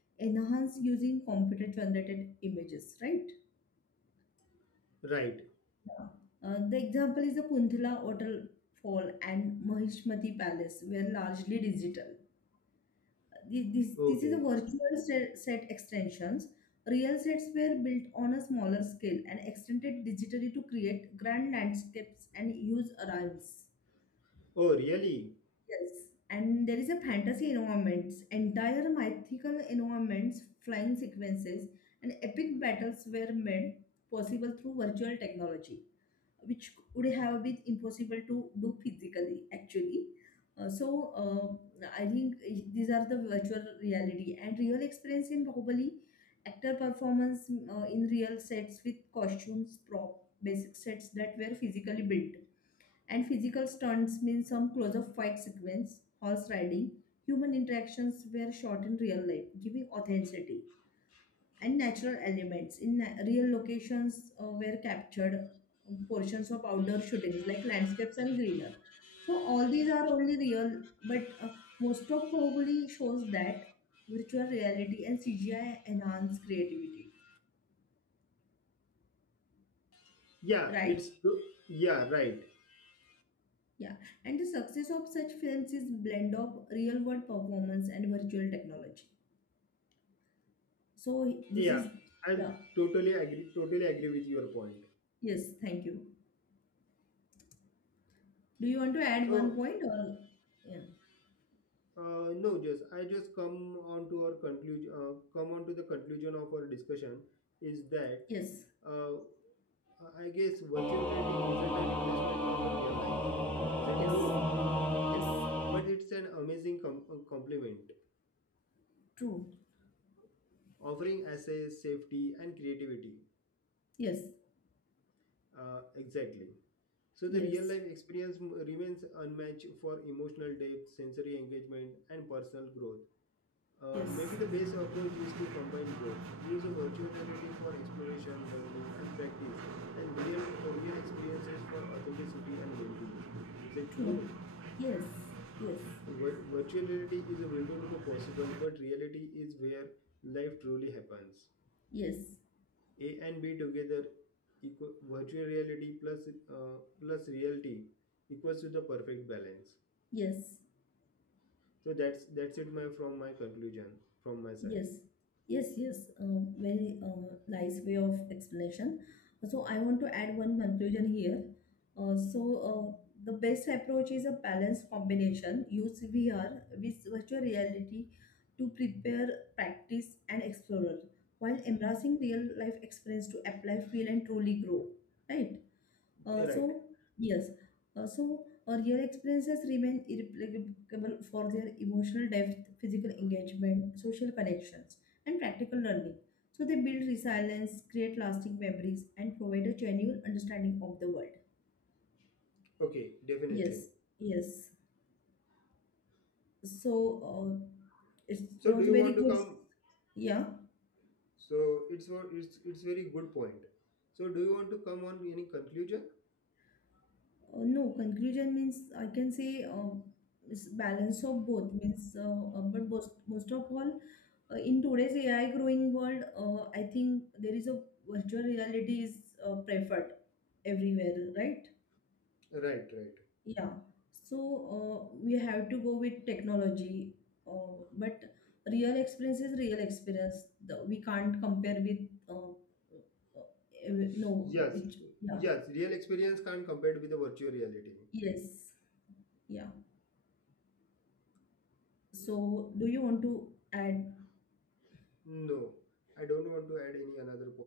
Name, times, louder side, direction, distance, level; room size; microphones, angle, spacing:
voice 1, 0.2-3.4 5.9-8.5 8.8-12.2 13.3-16.5 16.9-23.4 25.7-31.7 32.0-33.8 34.1-35.8 36.4-40.1 40.6-46.0 46.4-52.5 53.1-57.0 57.3-60.7 61.6-65.5 65.9-68.8 69.3-73.7 74.1-77.1 80.7-81.0 83.8-89.0 91.0-91.9 92.3-92.6 95.2-96.1 98.6-100.3 100.6-100.9 108.3-108.6 114.0-114.2 115.1-115.4 119.2-119.6 124.0-124.3 127.3-127.6 133.9-134.2 144.0-144.3 144.8-145.1 145.6-145.9 151.9-152.4 160.1-160.6 164.6-165.0 165.5-171.5 172.0-178.3 178.6-181.1 181.4-185.0 185.3-185.6 186.3-186.8 187.2-187.6 188.0-194.8 195.3-196.2 196.6-201.4 203.5-203.8 204.2-204.6 206.6-207.9 208.3-209.4 210.2-210.7 217.5-220.1 220.4-224.2 224.5-230.2 230.6-231.7 233.5-233.8 234.3-237.1 237.5-238.3 238.7-242.6 242.9-243.0 243.3-244.9 245.2-245.5 248.1-248.6 249.5-249.8 252.1-254.3, left 4 dB, 40° left, 0.4 m, -35 dB
voice 2, 5.0-5.5 14.0-14.4 24.6-25.4 67.4-67.8 69.0-69.4 71.7-71.8 77.2-77.3 80.4-82.9 91.6-91.9 92.2-94.8 99.3-99.5 102.0-107.3 107.6-108.2 108.8-109.4 110.0-113.2 113.8-114.4 115.7-117.9 120.8-123.2 125.5-126.5 127.2-133.0 133.8-139.6 140.0-143.2 143.6-144.3 146.1-149.9 150.2-151.3 153.0-154.1 154.6-157.9 158.3-159.6 161.8-164.0 164.2-164.8 186.2-186.7 202.8-203.8 208.6-209.5 211.5-213.6 214.2-216.1 232.5-233.1 244.4-248.0 252.2-252.3 255.2-255.7 256.2-257.6, left 2 dB, 80° left, 1.2 m, -37 dB
Singing / Musical instrument, 110.8-115.8, left 1 dB, 5° left, 1.7 m, -33 dB
sound 1, 133.9-148.7, right 3 dB, 65° right, 0.9 m, -45 dB
10.5 x 4.5 x 5.8 m
head